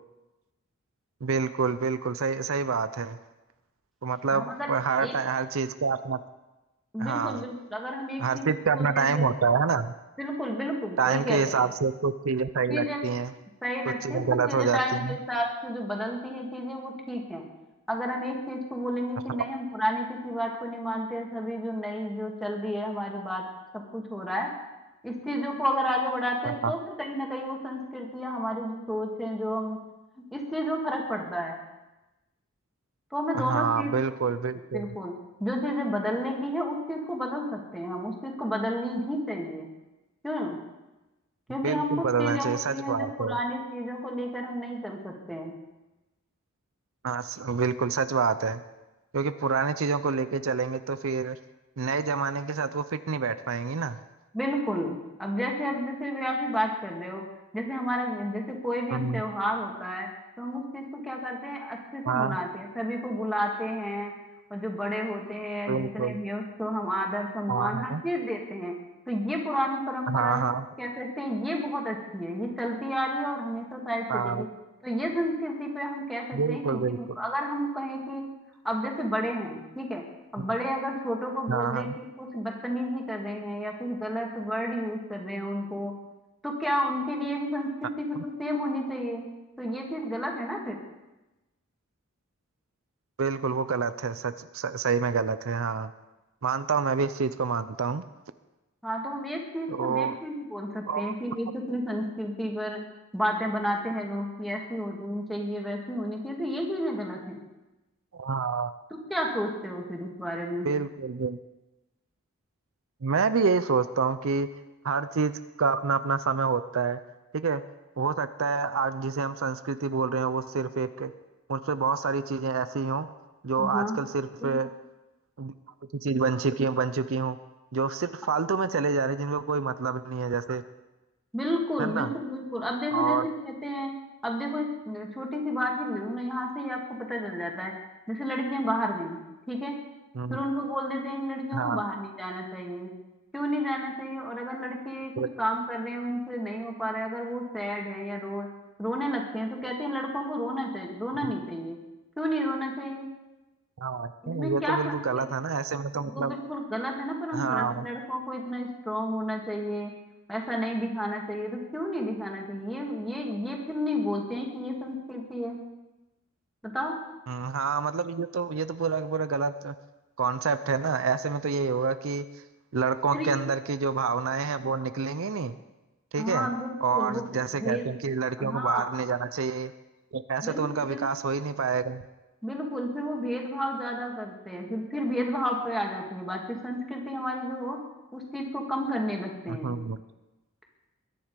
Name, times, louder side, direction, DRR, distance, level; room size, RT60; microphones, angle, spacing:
voice 1, 1.2-3.2 4.0-6.2 7.0-7.4 8.2-9.9 11.0-13.3 14.0-15.2 19.3-19.4 26.4-26.7 33.3-34.8 41.6-43.4 47.0-48.6 49.1-51.4 51.8-54.0 58.9-59.2 62.0-62.4 65.7-66.2 67.5-68.0 70.1-70.7 74.1-74.4 76.3-77.0 80.4-80.5 81.5-82.0 88.1-88.2 93.2-95.9 96.4-98.0 99.7-100.2 100.9-101.1 108.1-108.7 110.6-111.4 113.0-114.5 114.8-115.3 115.6-117.0 117.3-117.6 118.0-121.1 121.5-123.1 123.4-124.7 125.4-125.5 125.9-127.4 127.7-130.6 131.8-132.1 132.9-133.2 140.1-140.4 141.5-141.8 145.2-145.3 151.2-151.3 153.8-156.3 157.3-157.9 167.3-169.7 170.2-172.3 172.7-175.5 176.1-176.5 176.8-179.7 180.1-182.0 189.5-190.0, right 5 dB, 70° right, 13 dB, 0.6 m, -27 dB
voice 2, 4.3-4.7 5.0-5.1 6.9-8.5 8.8-9.2 10.2-11.5 12.7-13.0 13.6-17.5 17.9-23.5 23.7-24.5 25.0-29.8 30.3-31.6 33.1-34.0 34.7-35.1 35.4-39.7 40.2-40.6 41.5-45.5 54.3-57.2 57.5-60.1 60.4-64.1 64.5-68.7 69.1-70.5 70.8-74.5 74.8-78.2 78.6-80.0 80.3-85.9 86.4-89.3 89.6-90.8 98.8-102.8 103.1-107.4 108.9-110.7 123.6-124.0 124.4-124.5 131.3-133.9 134.2-137.7 138.1-139.2 139.5-139.7 140.3-142.9 143.3-145.1 145.4-148.5 148.8-151.8 152.2-153.1 154.2-155.3 156.1-159.9 160.3-165.6 166.6-166.9 173.1-173.3 176.2-177.2 177.6-177.9 178.4-178.9 180.4-181.0 182.4-187.8 188.1-189.8, equal, ahead, -1 dB, 2.5 m, -31 dB
22.0 x 10.5 x 5.2 m, 1.0 s
head